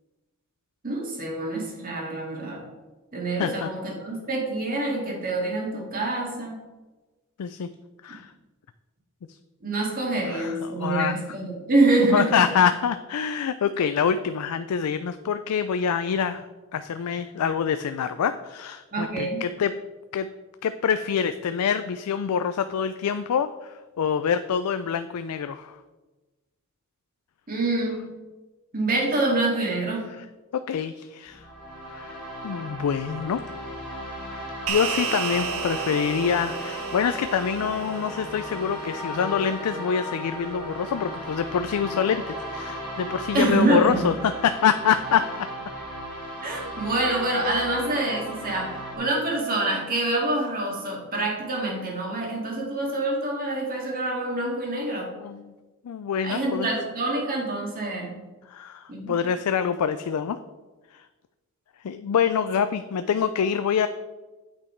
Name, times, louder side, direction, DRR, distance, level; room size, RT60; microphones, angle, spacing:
voice 1, 0.8-2.6 3.1-6.5 9.6-12.3 18.9-19.4 27.5-28.1 28.7-30.1 43.3-44.0 46.4-55.1 56.2-58.2 58.9-59.2, right 2 dB, 40° right, -1 dB, 2.1 m, -26 dB
voice 2, 3.4-3.7 7.4-7.7 8.0-8.3 10.2-11.2 12.1-16.5 16.7-19.7 20.1-20.3 20.6-25.8 30.1-30.3 30.5-31.5 31.9-32.2 32.4-33.4 34.3-45.3 55.1-55.5 55.8-56.7 58.5-60.4 60.9-61.0 61.8-63.9, left 7 dB, 90° left, 10 dB, 0.4 m, -26 dB
sound 1, 31.3-49.0, equal, 5° left, 2.5 m, -36 dB
sound 2, 34.7-39.3, right 6 dB, 80° right, 0.8 m, -33 dB
8.5 x 5.9 x 4.5 m, 1.2 s
head